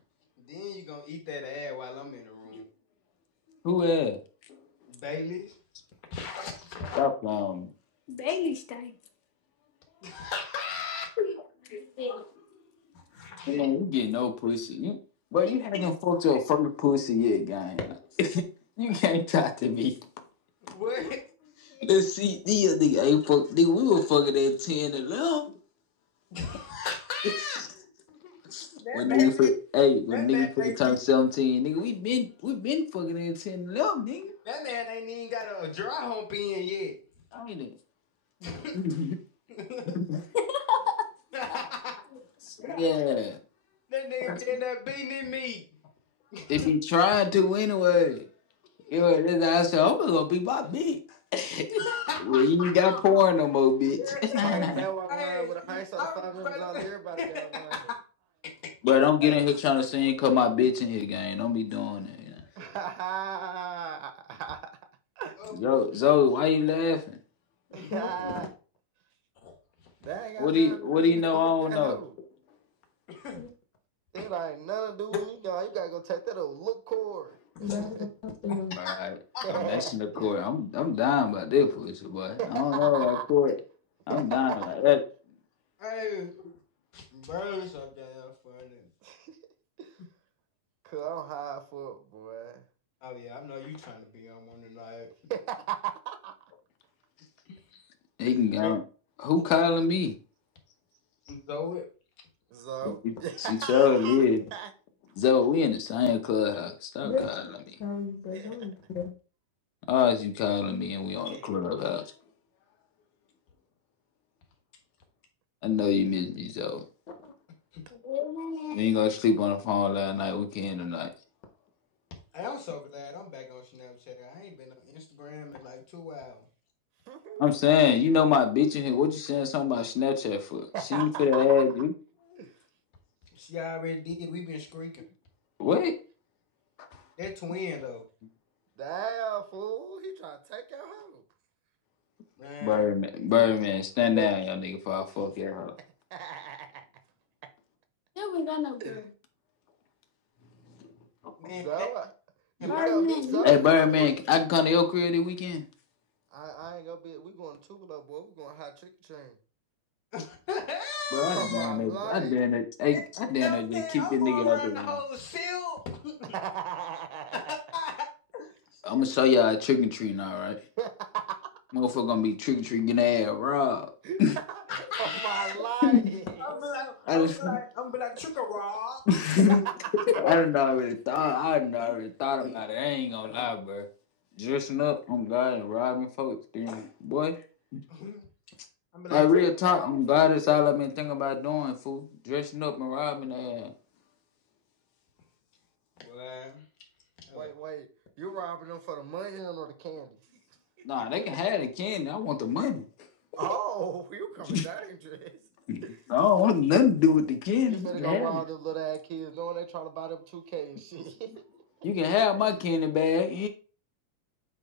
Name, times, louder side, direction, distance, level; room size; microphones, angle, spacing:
voice 1, 0.4-2.6 4.9-5.6 6.1-7.0 10.0-11.3 12.9-13.7 18.9-19.0 20.7-21.2 26.3-27.9 28.8-29.3 30.1-30.7 34.5-37.0 38.4-38.8 39.5-40.0 41.3-42.0 42.6-42.8 43.9-45.6 46.3-46.7 48.9-49.0 51.8-53.0 54.0-54.8 55.1-56.8 57.2-57.3 57.7-57.9 59.2-59.4 65.4-65.5 67.7-68.0 69.4-69.6 73.1-73.4 74.2-74.3 75.1-75.3 77.6-77.8 78.5-78.6 78.8-78.9 79.3-79.5 85.8-86.5 86.9-88.9 93.0-95.1 97.5-97.6 98.6-98.7 101.3-101.9 117.7-117.8 122.3-126.5 133.3-135.0 137.2-138.1 142.4-142.8 151.4-151.9 152.6-152.9 160.1-161.7 162.9-163.0 163.4-166.4 167.5-168.1 168.3-169.0 174.7-175.5 176.4-179.2 187.9-188.3 188.9-189.3 196.0-196.6 197.3-197.5, left 6 dB, 90° left, 3.1 m, -36 dB
voice 2, 3.6-4.2 7.0-7.7 8.1-8.9 11.2-11.3 11.7-12.2 13.5-15.0 15.3-17.8 18.2-18.5 18.8-19.9 20.7-21.1 21.7-25.5 28.5-34.3 37.3-37.7 38.7-39.2 40.0-41.1 42.4-43.4 44.3-44.4 46.5-48.3 48.9-51.0 51.3-52.0 52.2-54.0 54.3-54.8 58.8-62.7 65.5-67.2 70.4-72.0 78.8-79.2 79.5-83.6 84.1-85.0 98.2-98.8 99.2-100.2 103.0-104.4 105.2-107.4 109.9-112.0 115.6-116.8 117.9-121.1 127.4-131.9 132.3-132.4 135.6-136.0 142.6-145.7 148.2-149.0 151.4-151.5 152.6-155.6 161.1-165.0 168.8-170.6 171.7-173.9 174.2-174.3 175.8-176.0 176.5-176.6 177.1-177.6 179.1-179.7 180.1-183.9 184.4-187.4 187.7-187.8 189.1-193.7 200.9-202.9 204.5-204.6 205.7-205.8 206.1-208.4 211.8-213.5, left 7 dB, 75° left, 2.2 m, -25 dB
voice 3, 54.4-57.8 59.5-59.9 62.6-64.7 65.2-65.4 67.7-68.5 70.0-72.2 74.1-77.4 77.6-78.1 79.4-80.3 82.4-83.2 84.1-84.7 89.0-89.4 89.8-89.9 90.9-92.6 95.3-96.4 98.3-98.4 102.5-104.2 104.5-104.7 108.3-108.5 111.3-111.5 127.1-127.5 130.7-131.6 132.4-132.5 138.8-141.2 146.1-146.8 148.8-149.0 151.5-152.1 152.6-154.2 156.3-159.4 161.2-162.4 166.3-167.5 170.8-171.5 174.0-174.2 174.5-176.5 179.5-180.4 197.3-197.9 198.2-200.2 200.8-201.3 203.4-205.3 205.8-206.0 207.7-211.3, right 9 dB, 80° right, 2.2 m, -36 dB
voice 4, 67.9-68.4 73.3-73.5 77.6-78.7 107.0-107.3 107.8-109.1 143.3-143.4 144.1-144.3, left 5 dB, 55° left, 1.2 m, -33 dB
9.4 x 4.5 x 3.5 m
omnidirectional pair, 3.7 m